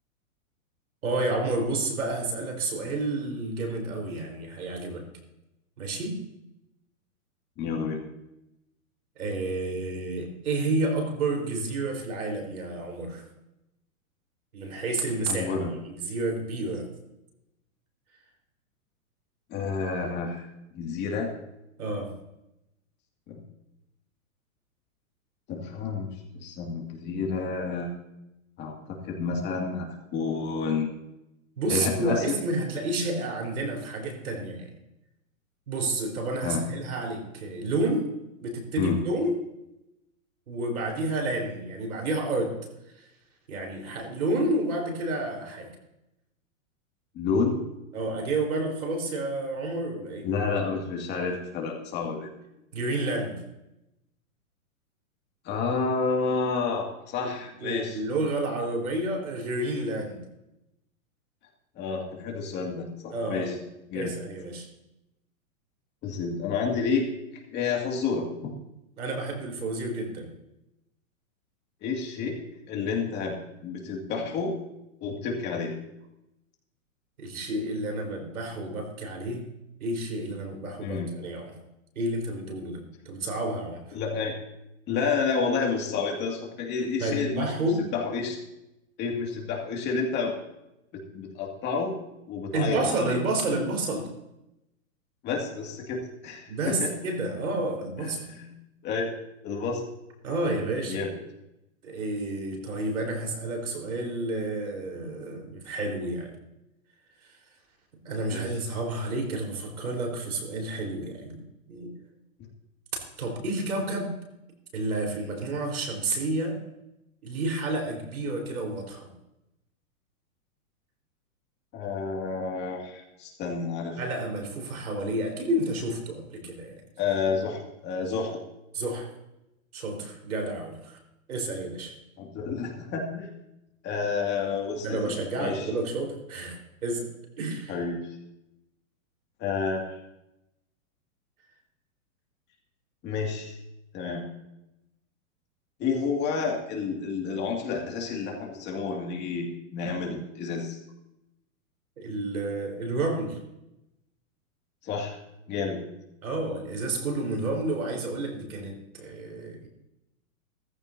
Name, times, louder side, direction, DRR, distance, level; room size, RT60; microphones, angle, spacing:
voice 1, 1.0-5.0 5.8-6.2 9.2-13.2 14.5-16.9 21.8-22.1 31.6-34.7 35.7-38.1 38.4-39.3 40.5-42.5 43.0-43.1 43.5-45.7 47.9-50.3 52.7-53.4 57.6-60.2 63.1-63.5 63.9-64.7 69.0-70.3 77.2-79.4 79.8-81.5 82.0-83.8 87.0-87.8 92.5-94.1 96.5-98.3 100.2-101.1 101.8-106.3 108.0-111.9 112.9-114.1 114.7-116.6 117.2-119.1 124.0-126.8 128.7-129.1 129.7-131.0 131.3-131.9 134.8-137.1 137.4-137.7 152.0-153.4 156.2-159.7, right 2 dB, 85° right, 2 dB, 4.5 m, -30 dB
voice 2, 7.6-8.0 15.3-15.8 19.5-21.3 23.3-23.4 25.5-27.9 28.6-30.9 31.7-32.3 36.4-36.6 38.8-39.0 47.1-47.6 50.2-52.3 55.4-58.0 61.8-63.5 63.9-64.1 66.0-67.1 67.5-68.5 71.8-72.4 72.7-73.4 73.6-74.5 75.0-75.7 80.8-81.1 83.9-84.3 84.9-87.5 87.9-88.4 89.0-90.4 91.1-92.0 92.3-93.2 95.2-96.9 98.3-98.5 98.8-99.1 99.4-99.8 100.9-101.1 108.3-108.4 121.7-124.0 127.0-128.4 132.2-133.3 133.8-135.7 137.7-138.2 139.4-140.0 143.0-143.6 143.9-144.2 145.8-150.8 154.8-155.2 155.5-155.8, left 5 dB, 25° left, 0 dB, 2.3 m, -30 dB
17.5 x 14.5 x 2.8 m, 0.88 s
hypercardioid pair, 150°, 42 cm